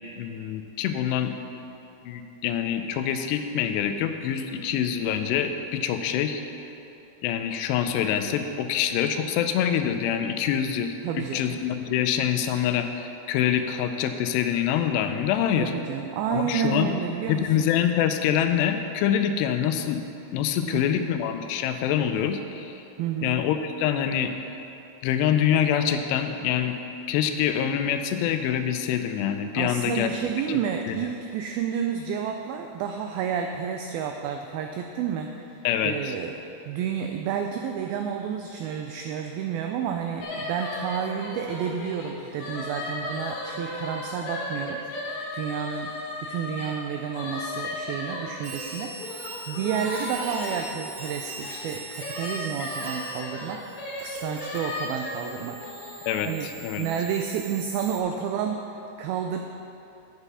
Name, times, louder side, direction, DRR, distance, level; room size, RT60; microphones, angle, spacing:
voice 1, 0.2-1.3 2.0-6.4 7.2-10.9 11.3-15.7 16.3-16.9 17.3-20.0 20.3-22.8 23.2-24.3 25.0-26.8 27.1-30.1 30.5-30.6 30.9-31.0 35.6-36.1 56.1-56.9, left 9 dB, 90° left, 8 dB, 2.7 m, -25 dB
voice 2, 11.0-11.6 15.6-17.7 20.7-21.1 23.0-23.4 29.6-36.3 36.7-53.7 54.0-55.7 55.9-56.5 56.8-59.4, right 8 dB, 85° right, 4 dB, 2.1 m, -30 dB
sound 1, 40.2-46.7 47.1-56.1, left 2 dB, 65° left, 2.6 m, -35 dB
sound 2, 48.4-53.2 53.5-58.0, right 3 dB, 65° right, 2.4 m, -41 dB
8.2 x 8.1 x 5.6 m, 2.8 s
omnidirectional pair, 4.8 m